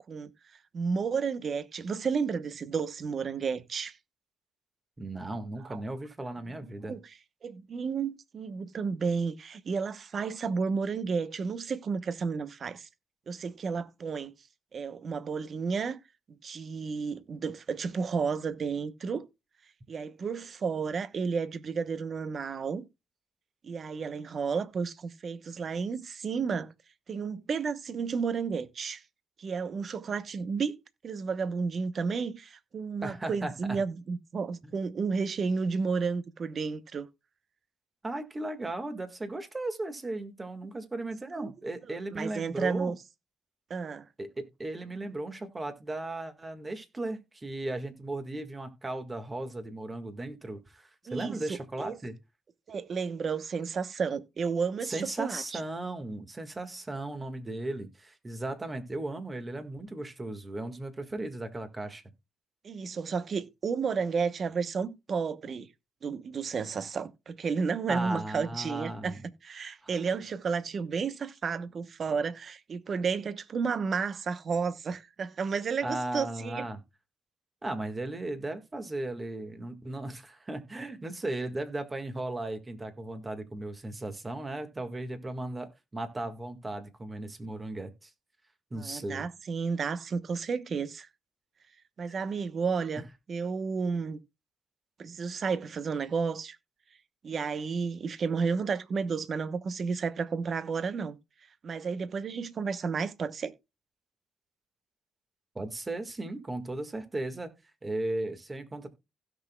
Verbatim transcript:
com moranguete. Você lembra desse doce moranguete? Não, nunca nem ouvi falar na minha vida. Não, é bem antigo também, e ela faz sabor moranguete, eu não sei como que essa menina faz. Eu sei que ela põe, eh, uma bolinha de do tipo rosa dentro, e aí por fora ele é de brigadeiro normal, e aí ela enrola, põe os confeitos lá e em cima tem um pedacinho de moranguete, que é um chocolate bem daqueles vagabundinho também, com uma coisinha com um recheinho de morango por dentro. Ai, que legal, deve ser gostoso esse aí então, nunca experimentei não. E ele me Mas entra lembrou nos hã. e e ele me lembrou um chocolate da Nestlé, que a gente mordia e vinha uma calda rosa de morango dentro. Você lembra desse Isso, esse chocolate? se lembra o Sensação, eu amo esse chocolate. Sensação, Sensação o nome dele. Exatamente, eu amo ele, ele é muito gostoso, é um dos meus preferidos daquela caixa. Isso, só que o moranguete é a versão pobre do do Sensação, porque ele não é uma caldinha, Ah. ele é um chocolatinho bem safado por fora, e por dentro é tipo uma massa rosa, mas ele é gostosinho. Ah. Ah, mas ele deve fazer ali, não não não sei, ele deve dar para enrolar aí quem tá com vontade de comer o Sensação, né, talvez dê para mandar matar a vontade comendo esse moranguete, não Ah, dá sei. sim, dá sim, com certeza. Mas amigo, olha, eu preciso sair para fazer um negócio, e aí e fiquei morrendo de vontade de comer doce, mas não vou conseguir sair para comprar agora não. Mas aí depois a gente conversa mais, pode ser? Pode ser sim, com toda certeza, eh, se eu encontrar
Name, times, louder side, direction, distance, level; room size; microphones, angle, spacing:
voice 1, 0.7-4.0 5.7-5.8 6.9-12.9 13.3-14.4 14.7-16.0 16.4-19.3 19.9-22.8 23.6-26.7 27.1-29.0 29.4-30.8 31.0-37.1 41.4-41.5 42.1-43.0 43.7-44.1 51.1-52.0 52.7-55.6 62.6-65.7 66.0-76.6 88.7-91.1 92.0-94.2 95.0-96.6 97.2-101.2 101.6-103.5, right 5 dB, 50° right, 0.9 m, -32 dB
voice 2, 5.0-6.9 33.0-33.8 34.6-34.7 38.0-42.9 44.2-52.1 54.8-62.0 67.9-69.2 69.8-70.0 75.8-76.8 77.6-88.1 88.7-89.3 92.1-92.2 105.5-107.5 107.8-108.9, right 2 dB, 20° right, 1.7 m, -36 dB
16.5 x 6.2 x 2.3 m
cardioid pair, 90°, 0 cm